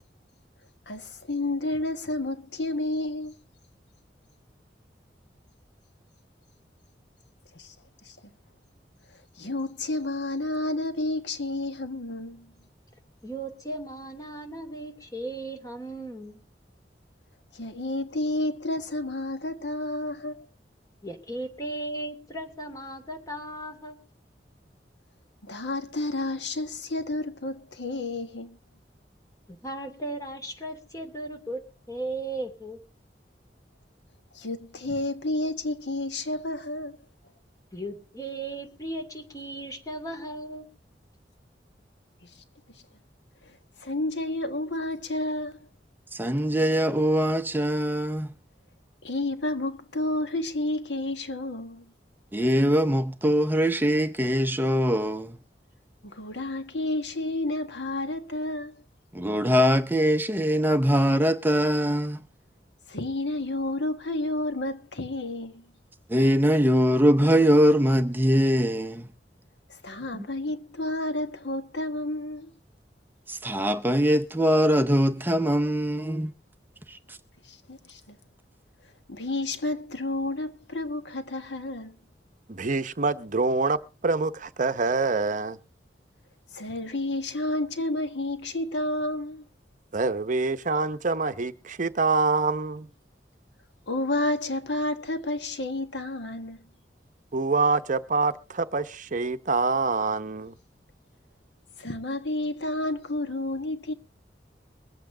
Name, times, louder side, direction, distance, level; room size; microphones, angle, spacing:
voice 1, 0.9-3.3 7.5-7.7 8.0-8.1 9.4-12.5 17.5-20.5 25.4-28.6 34.3-37.0 42.2-42.4 42.7-42.8 43.4-43.5 43.8-45.7 49.0-51.9 56.0-58.7 62.9-65.7 69.7-72.5 77.4-78.2 79.1-82.0 86.5-89.4 93.9-96.6 101.8-103.9, left 2 dB, 85° left, 1.6 m, -30 dB
voice 2, 13.2-16.4 21.0-24.0 29.5-31.6 31.9-32.8 37.7-40.7, right 2 dB, 20° left, 2.7 m, -36 dB
voice 3, 46.1-48.3 52.3-55.4 59.1-62.2 66.1-69.1 70.1-70.2 73.3-76.3 76.9-77.2, equal, 10° right, 0.7 m, -22 dB
voice 4, 82.5-85.6 89.9-92.9 97.3-100.5, right 3 dB, 45° right, 0.8 m, -26 dB
23.0 x 8.4 x 3.8 m
head